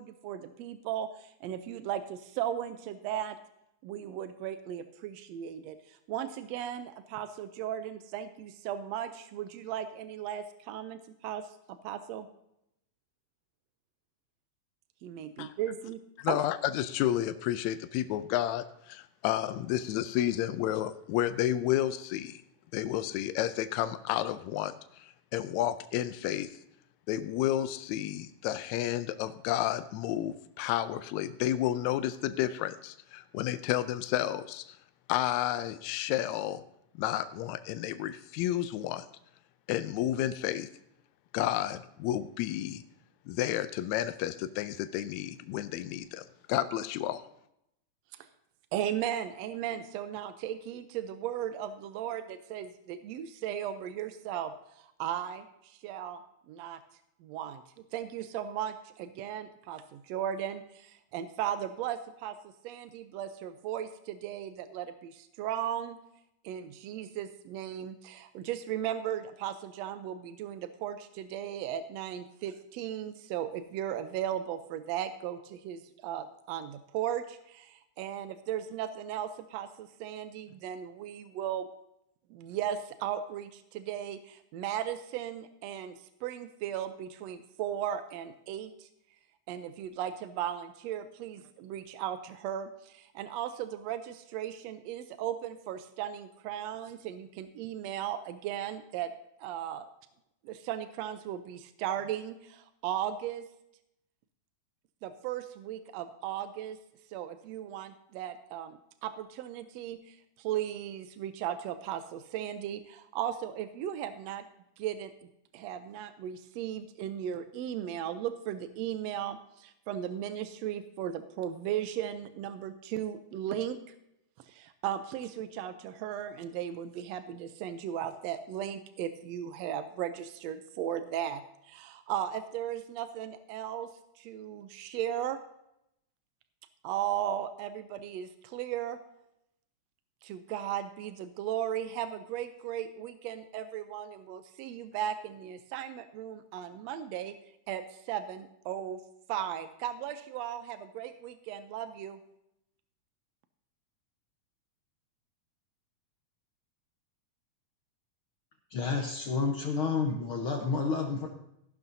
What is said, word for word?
for the people. And if you'd like to sow into that, we would greatly appreciate it. Once again, Apostle Jordan, thank you so much. Would you like any last comments, Apostle? He may be busy. No, I, I just truly appreciate the people of God. Um, this is a season where, where they will see, they will see as they come out of want and walk in faith, they will see the hand of God move powerfully. They will notice the difference when they tell themselves, I shall not want, and they refuse want and move in faith. God will be there to manifest the things that they need when they need them. God bless you all. Amen. Amen. So now take heed to the word of the Lord that says that you say over yourself, I shall not want. Thank you so much again, Apostle Jordan. And Father, bless Apostle Sandy, bless her voice today, that let it be strong in Jesus' name. Just remembered, Apostle John will be doing the porch today at nine fifteen. So if you're available for that, go to his uh, on the porch. And if there's nothing else, Apostle Sandy, then we will, yes, outreach today. Madison and Springfield between four and eight. And if you'd like to volunteer, please reach out to her. And also the registration is open for Stunning Crowns, and you can email again that uh, the Stunning Crowns will be starting August, the first week of August. So if you want that um, opportunity, please reach out to Apostle Sandy. Also, if you have not get have not received in your email, look for the email from the ministry for the provision number two link. Uh, please reach out to her and they would be happy to send you out that link if you have registered for that. Uh, if there is nothing else to share, all everybody is clear. To God be the glory. Have a great, great weekend, everyone, and we'll see you back in the assignment room on Monday at seven oh five. God bless you all. Have a great weekend. Love you. Yes, shalom, shalom. More love, more love, more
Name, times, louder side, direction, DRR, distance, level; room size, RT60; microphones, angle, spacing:
voice 1, 0.0-3.4 3.8-12.3 15.0-16.0 16.3-16.4 48.7-56.2 56.5-56.8 57.2-57.6 57.9-66.0 66.4-81.7 82.3-88.9 89.5-99.1 99.4-99.9 100.4-103.5 105.0-106.8 107.1-114.4 114.8-115.1 115.5-123.8 124.5-133.9 134.2-135.4 136.8-139.0 140.2-147.3 147.7-149.0 149.3-152.2, right 10 dB, 80° right, 10 dB, 1.6 m, -36 dB
voice 2, 16.2-22.4 22.7-26.5 27.1-34.8 35.1-36.6 37.0-39.1 39.7-40.7 41.3-42.8 43.3-47.2, left 12 dB, 80° left, 11 dB, 1.8 m, -31 dB
voice 3, 158.7-161.3, left 4 dB, 65° left, 3 dB, 1.4 m, -30 dB
15.5 x 11.5 x 2.7 m, 0.79 s
omnidirectional pair, 3.5 m